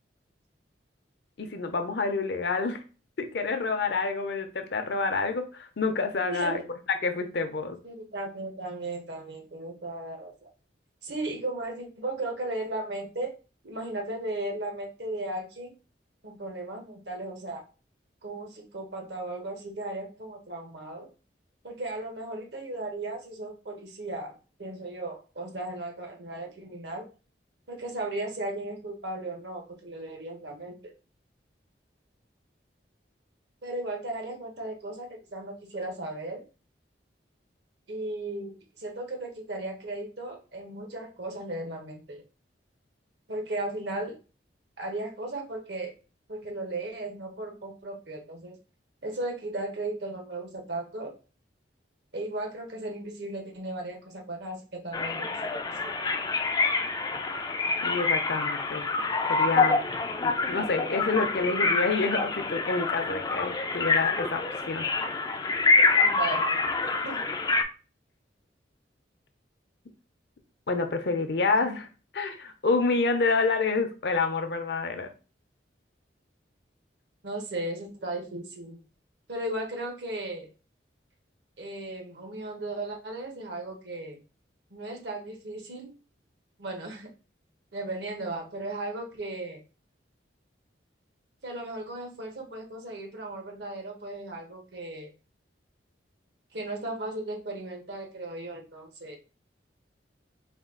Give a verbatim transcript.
Y si nos vamos a lo ilegal, si quieres robar algo, meterte a robar algo, nunca se van a dar cuenta que fuiste vos. Sí, también, también, también, tienes toda la razón. Sí, y como decís, vos creo que leer la mente, imagínate leer la mente de alguien con problemas mentales, o sea, como un psicópata o algo así, quedarías como traumado. Porque a lo mejor y te ayudaría si sos policía, pienso yo, o estás en la, en la área criminal, porque sabrías si alguien es culpable o no, porque le leerías la mente. Pero igual te darías cuenta de cosas que quizás no quisieras saber. Y siento que te quitaría crédito en muchas cosas leer la mente, porque al final harías cosas porque, porque lo lees, no por vos propio. Entonces, eso de quitar crédito no me gusta tanto. E igual creo que ser invisible tiene varias cosas buenas, así que también ser invisible. Y exactamente. Sería, no sé, eso es lo que elegiría yo si tu- en el caso de que tuviera esa opción. Vale. Bueno, ¿preferirías un millón de dólares o el amor verdadero? No sé, eso está difícil. Pero igual creo que eh, un millón de dólares es algo que no es tan difícil. Bueno, dependiendo, va, pero es algo que, que a lo mejor con esfuerzo puedes conseguir, pero amor verdadero pues es algo que, que no es tan fácil de experimentar, creo yo. Entonces,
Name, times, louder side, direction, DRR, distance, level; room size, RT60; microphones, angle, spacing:
voice 1, 1.4-2.8 3.2-6.6 6.9-7.8 57.8-58.8 59.3-59.8 60.2-64.9 70.7-71.9 72.1-75.1, left 4 dB, 65° left, 6 dB, 0.6 m, -28 dB
voice 2, 6.2-6.6 7.8-10.5 11.0-13.3 13.6-15.7 16.2-17.6 18.2-21.1 21.6-24.3 24.6-27.0 27.7-30.9 33.6-36.4 37.9-42.2 43.3-44.2 44.8-45.9 46.3-48.5 49.0-51.1 52.1-55.9 66.0-66.6 67.0-67.2 71.5-71.6 77.2-78.8 79.3-80.5 81.6-84.2 84.7-86.0 86.6-87.1 87.7-89.6 91.4-95.1 96.5-99.2, right 2 dB, 65° right, 2 dB, 1.1 m, -36 dB
sound 1, 54.9-67.6, left 3 dB, 20° left, 0.3 m, -26 dB
4.2 x 2.3 x 3.7 m, 0.34 s
head